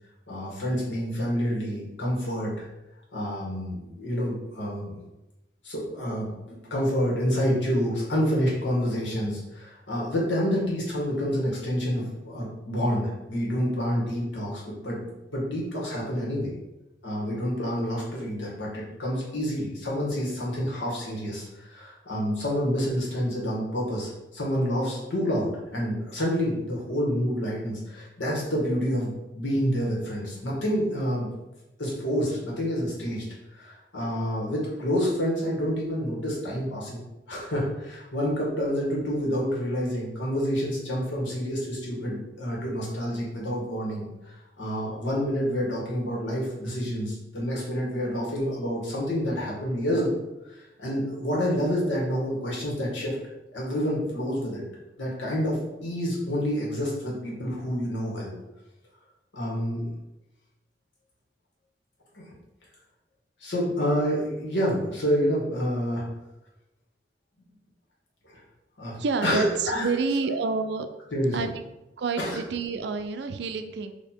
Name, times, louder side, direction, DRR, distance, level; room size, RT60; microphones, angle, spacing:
voice 1, 0.3-2.6 3.1-5.0 5.6-15.1 15.3-16.5 17.0-31.3 31.8-33.2 33.5-37.0 37.3-50.1 50.5-53.2 53.5-54.6 55.0-58.3 59.3-59.9 62.1-62.2 63.4-66.0 68.8-69.9 71.1-71.4 72.2-72.4, equal, 85° left, -4 dB, 1.7 m, -28 dB
voice 2, 69.0-70.9 71.3-71.5 72.0-74.1, right 4 dB, 65° right, 8 dB, 0.4 m, -28 dB
4.3 x 2.8 x 4.4 m, 0.97 s
head